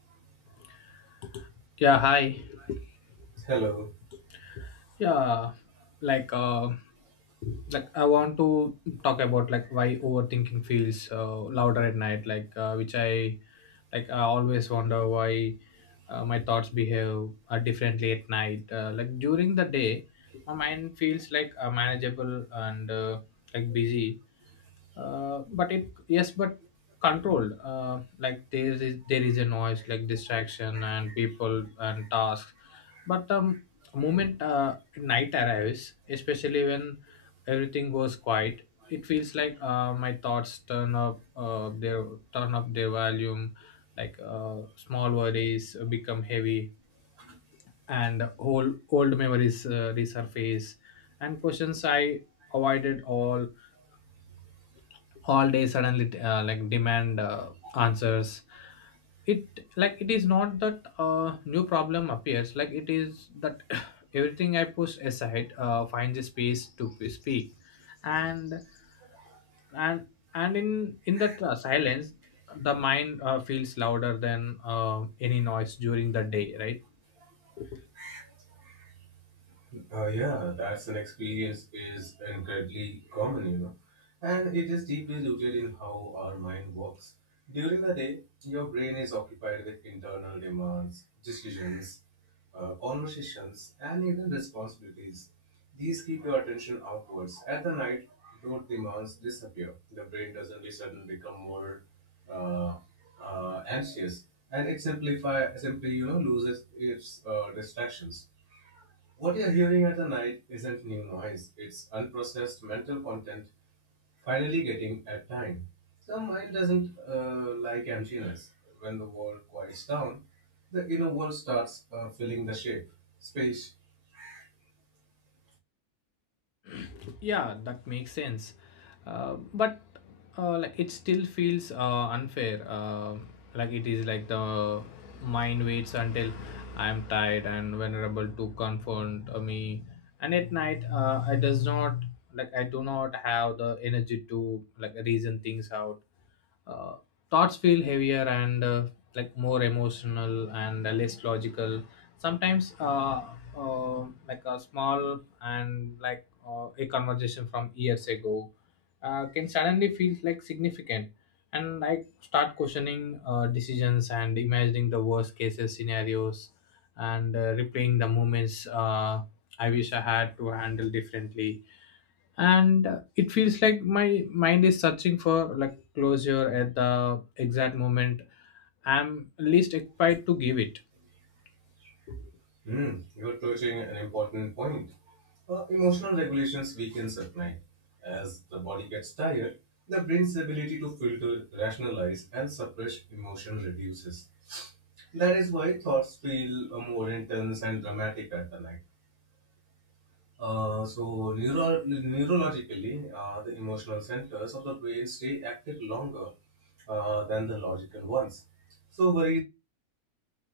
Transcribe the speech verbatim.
Yeah, hi. Hello. Yeah, like uh like I want to talk about like why overthinking feels uh, louder at night, like uh, which I like I always wonder why uh, my thoughts behave uh, differently at night. Uh, like during the day, my mind feels like uh, manageable and uh, like busy, uh, but it yes but controlled. Uh, like there is there is a noise, like distraction and people and tasks, but um moment uh, night arrives, especially when everything goes quiet, it feels like uh, my thoughts turn up uh, their turn up their volume, like uh, small worries become heavy, and old old memories uh, resurface, and questions I avoided all all day suddenly uh, like demand uh, answers. It like it is not that uh, new problem appears, like it is that everything I push aside uh, finds a space to p- speak. And and and in in that uh, silence, the mind uh, feels louder than uh, any noise during the day, right? Uh, yeah, that's an experience is incredibly common, you know, and it is deeply rooted in how our mind works. During the day, your brain is occupied with internal demands, decisions, uh, conversations, and even responsibilities. These keep your attention outwards. At the night, those demands disappear. The brain doesn't suddenly become more uh, uh, anxious, and it simplify simply you know loses its uh, distractions. What you're hearing at the night isn't new noise, it's unprocessed mental content finally getting at time. The mind doesn't uh, like emptiness. When the world quiets down, the inner world starts uh, filling the shape, space. Yeah, that makes sense. Uh, but uh, like it still feels uh, unfair. Uh, like it is like the mind waits until I'm tired and vulnerable to confront uh, me, and at night uh, I does not like I do not have the energy to like reason things out. uh, Thoughts feel heavier and uh, like more emotional and uh, less logical sometimes. Uh, uh, like a small and like uh, a conversation from years ago uh, can suddenly feel like significant, and I start questioning uh, decisions and imagining the worst cases scenarios, and uh, replaying the moments uh, I wish I had to handle differently. And uh, it feels like my mind is searching for like closure at the exact moment I'm least equipped to give it. Hmm, you're touching an important point. Uh, emotional regulations weakens at night. As the body gets tired, the brain's ability to filter, rationalize, and suppress emotion reduces. That is why thoughts feel uh, more intense and dramatic at the night. Uh, so, neuro- neurologically, uh, the emotional centers of the brain stay active longer uh, than the logical ones. So, worry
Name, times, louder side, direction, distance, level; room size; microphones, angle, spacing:
voice 1, 1.8-2.8 4.3-4.7 5.0-5.5 6.0-6.8 7.4-13.4 13.9-15.6 16.1-20.0 20.5-23.2 23.5-24.2 25.0-26.5 27.0-33.6 33.9-36.9 37.5-38.5 38.9-43.5 44.0-46.7 47.9-50.7 51.2-52.2 52.5-53.5 55.2-58.9 59.3-59.4 59.8-67.5 68.0-68.6 69.7-70.1 70.3-72.1 72.5-76.8 77.6-77.7 126.7-128.5 128.8-129.7 130.3-145.9 146.7-147.0 147.3-148.9 149.1-151.8 152.2-156.2 156.4-158.5 159.0-161.0 161.5-162.0 162.3-166.5 167.0-169.2 169.6-171.6 172.4-178.2 178.8-180.7 182.1-182.2, left 8 dB, 90° left, 1.3 m, -28 dB
voice 2, 3.4-3.9 9.6-9.7 10.7-10.8 13.1-13.3 29.2-29.4 29.8-30.2 30.7-31.2 32.0-32.1 32.9-33.1 33.5-33.6 34.0-34.2 41.5-41.6 45.1-45.2 47.2-47.4 57.0-57.1 57.6-57.9 69.2-69.4 71.1-71.4 75.3-75.5 77.2-77.3 78.0-78.3 78.6-78.9 79.7-83.7 84.2-87.1 87.5-92.0 92.5-95.2 95.8-101.8 102.3-102.8 103.1-104.2 104.5-108.2 108.7-108.8 109.2-113.4 114.2-115.6 116.1-118.5 118.8-120.2 120.7-122.9 123.2-123.7 124.1-124.5 182.7-184.9 185.5-187.6 188.0-189.5 189.9-194.7 195.1-198.8 200.4-206.3 206.9-208.4 208.9-209.4, right 2 dB, 80° right, 1.9 m, -32 dB
5.3 x 2.6 x 2.9 m
omnidirectional pair, 1.5 m